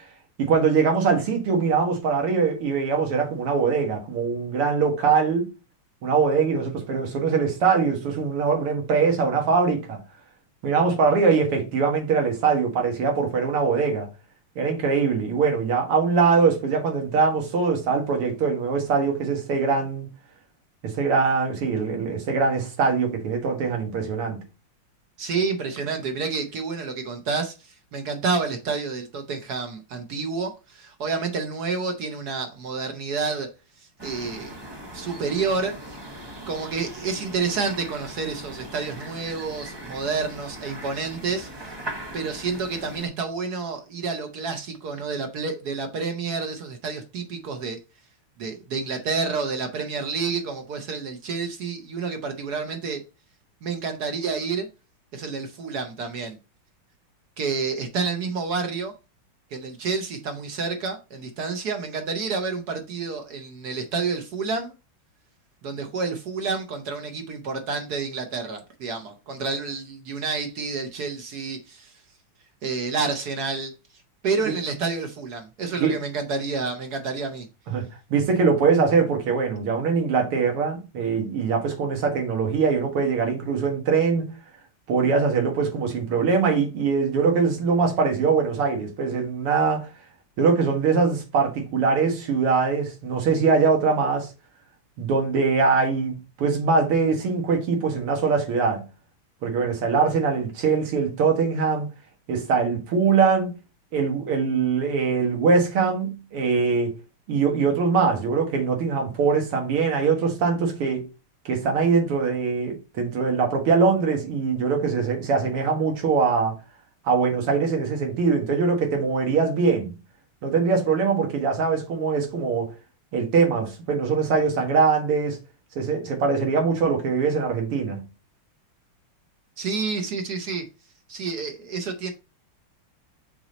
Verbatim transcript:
Y cuando llegamos al sitio, mirábamos para arriba y veíamos, era como una bodega, como un gran local, una bodega, y nosotros, pero esto no es el estadio, esto es una, una empresa, una fábrica. Mirábamos para arriba y efectivamente era el estadio, parecía por fuera una bodega, era increíble. Y bueno, ya a un lado, después ya cuando entrábamos todo, estaba el proyecto del nuevo estadio, que es este gran, este gran, sí, el, el, este gran estadio que tiene Tottenham, impresionante. Sí, impresionante. Mirá que, qué bueno lo que contás. Me encantaba el estadio del Tottenham antiguo. Obviamente el nuevo tiene una modernidad eh, superior. Como que es interesante conocer esos estadios nuevos, modernos e imponentes, pero siento que también está bueno ir a lo clásico, ¿no? de, la de la Premier, de esos estadios típicos de, de, de Inglaterra o de la Premier League, como puede ser el del Chelsea, y uno que particularmente me encantaría ir es el del Fulham también, que está en el mismo barrio que el del Chelsea, está muy cerca, en distancia. Me encantaría ir a ver un partido en el estadio del Fulham, donde juega el Fulham contra un equipo importante de Inglaterra, digamos, contra el United, el Chelsea, eh, el Arsenal, pero en el estadio del Fulham. Eso es lo que me encantaría, me encantaría a mí. Viste que lo puedes hacer porque, bueno, ya uno en Inglaterra, eh, y ya pues con esa tecnología, y uno puede llegar incluso en tren, podrías hacerlo pues como sin problema, y, y es, yo creo que es lo más parecido a Buenos Aires, pues en una, yo creo que son de esas particulares ciudades, no sé si haya otra más, donde hay pues más de cinco equipos en una sola ciudad, porque bueno, está el Arsenal, el Chelsea, el Tottenham, está el Fulham, el, el, el West Ham, eh, y, y otros más. Yo creo que el Nottingham Forest también, hay otros tantos que, que están ahí dentro de, dentro de la propia Londres, y yo creo que se, se asemeja mucho a, a Buenos Aires en ese sentido. Entonces yo creo que te moverías bien, no tendrías problema, porque ya sabes cómo es como el tema, pues no son estadios tan grandes, se, se, se parecería mucho a lo que vives en Argentina. Sí, sí, sí, sí, sí, eso tiene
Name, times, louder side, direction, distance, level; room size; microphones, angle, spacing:
voice 1, 0.4-5.5 6.0-10.0 10.6-14.1 14.6-20.1 20.8-24.4 75.8-75.9 77.7-84.3 84.9-89.9 90.4-94.3 95.0-98.8 99.4-101.9 102.3-103.5 103.9-107.0 107.3-111.1 111.5-116.5 117.0-119.9 120.4-122.7 123.1-125.4 125.8-128.0, right 5 dB, 85° right, 2.4 m, -22 dB
voice 2, 25.2-33.5 34.0-34.6 34.9-35.7 36.5-41.8 42.1-47.8 48.4-53.0 53.6-54.7 55.1-56.4 57.4-58.9 59.5-64.7 65.6-72.0 72.6-73.7 74.2-77.5 129.6-130.6 131.1-132.1, right 4 dB, 60° right, 1.1 m, -29 dB
sound 1, 34.0-43.1, right 1 dB, 30° right, 0.5 m, -39 dB
6.0 x 3.9 x 4.1 m
omnidirectional pair, 2.4 m